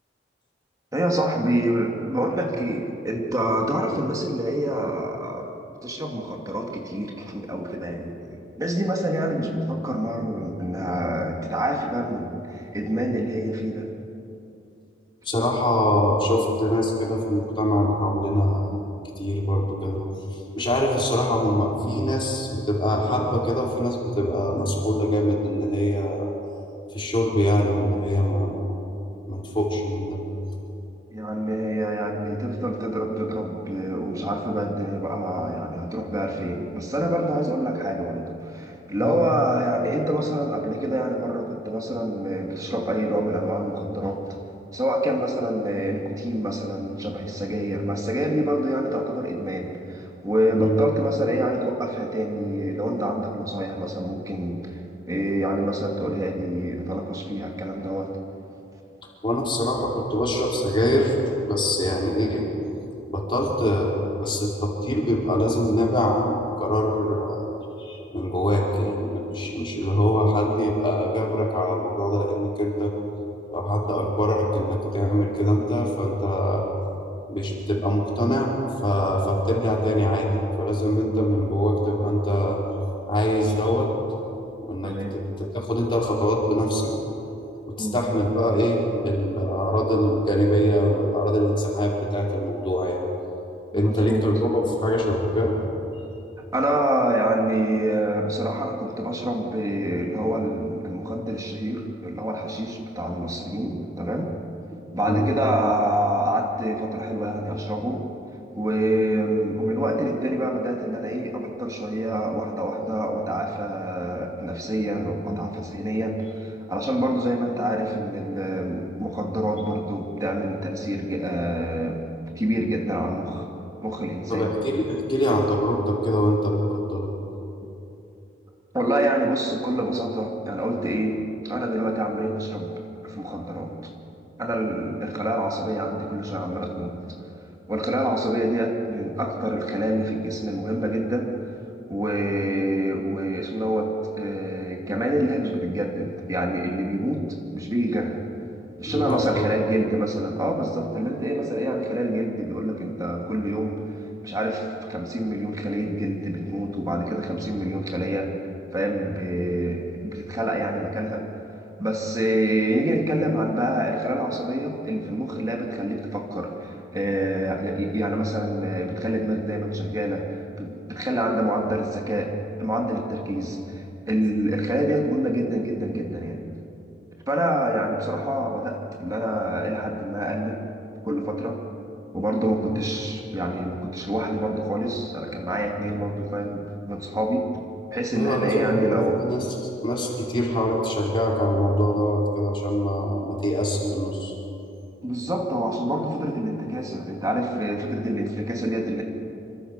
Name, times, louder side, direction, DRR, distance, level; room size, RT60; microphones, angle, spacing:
voice 1, 0.9-5.5 5.8-13.9 31.1-44.4 44.7-54.8 55.1-58.1 84.8-85.1 87.8-88.0 93.7-94.3 96.5-104.3 104.9-108.1 108.5-122.0 122.4-123.5 123.8-124.5 128.7-132.7 133.0-133.8 134.4-137.0 137.7-141.3 141.9-147.3 147.5-148.2 148.8-158.5 158.7-161.2 161.8-172.3 172.6-176.4 177.3-180.6 181.0-181.6 182.1-187.5 187.9-189.2 195.0-199.0, right 1 dB, 20° right, 1 dB, 2.7 m, -26 dB
voice 2, 15.2-18.7 19.2-20.0 20.5-26.3 26.9-28.7 29.3-30.2 39.0-39.2 50.6-50.8 59.2-62.4 63.0-67.5 67.8-72.9 73.5-76.6 77.3-78.6 78.8-80.3 80.6-82.6 83.1-83.9 84.7-86.9 87.7-93.0 93.7-95.6 105.1-105.3 124.3-127.1 148.8-149.5 188.1-189.4 189.8-194.3, equal, 25° left, -2 dB, 4.9 m, -23 dB
28.0 x 25.0 x 7.0 m, 2.8 s
head